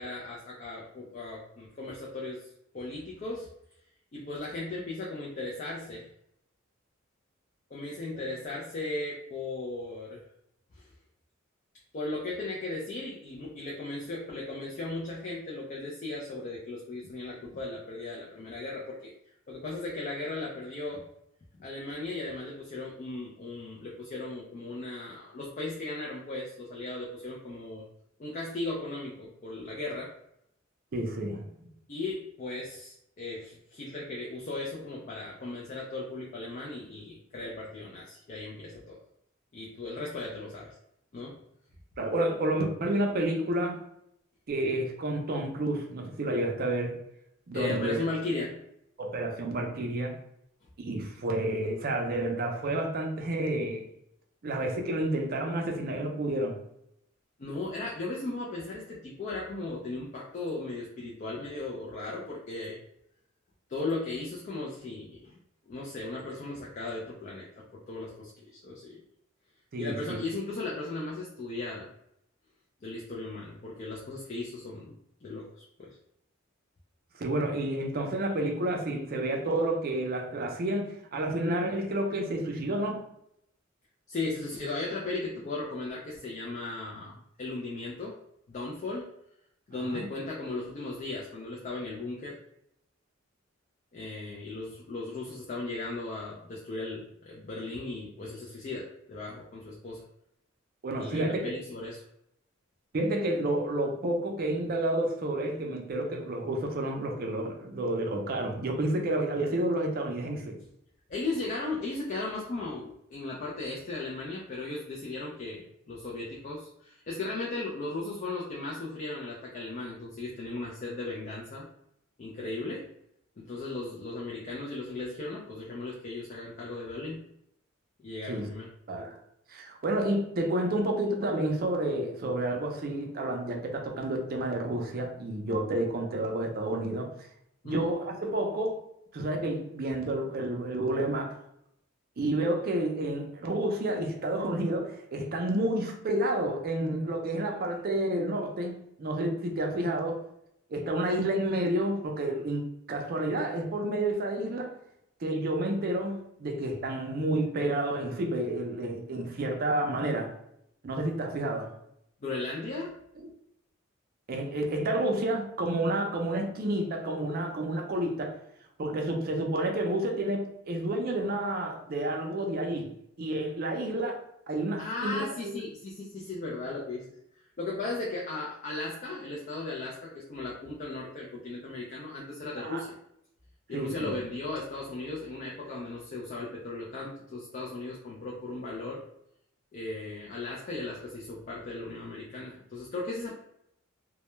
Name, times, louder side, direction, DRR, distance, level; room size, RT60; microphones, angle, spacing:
voice 1, 0.0-2.5 2.7-3.5 4.1-6.1 7.7-10.2 10.7-10.9 11.9-19.1 19.5-21.1 21.6-27.8 28.2-30.1 31.9-39.0 39.5-40.7 41.1-41.4 47.5-48.6 57.4-62.8 63.7-65.4 65.7-67.5 67.7-69.0 69.7-71.9 72.8-74.9 75.2-76.0 84.1-88.2 88.5-89.1 89.7-92.4 93.9-100.0 101.0-102.1 111.1-121.7 122.2-122.9 123.4-127.2 128.0-128.7 137.6-137.9 162.2-162.9 174.8-177.2 177.6-182.9 183.7-189.0 189.7-193.3, left 2 dB, 35° left, -4 dB, 0.4 m, -37 dB
voice 2, 30.9-31.4 42.0-43.8 44.5-47.0 47.5-48.0 49.0-50.2 50.8-53.8 54.4-56.6 69.7-70.2 77.2-83.0 89.8-90.1 100.8-101.5 102.9-110.6 128.3-128.5 128.9-129.2 129.5-137.1 137.6-138.8 139.1-141.3 142.2-150.2 150.7-154.8 155.2-160.3 160.8-161.7 164.3-168.4 168.8-172.9 173.2-175.6 182.6-182.8 183.7-184.1, right 1 dB, 45° right, 2 dB, 0.4 m, -30 dB
2.2 x 2.1 x 2.9 m, 0.76 s
head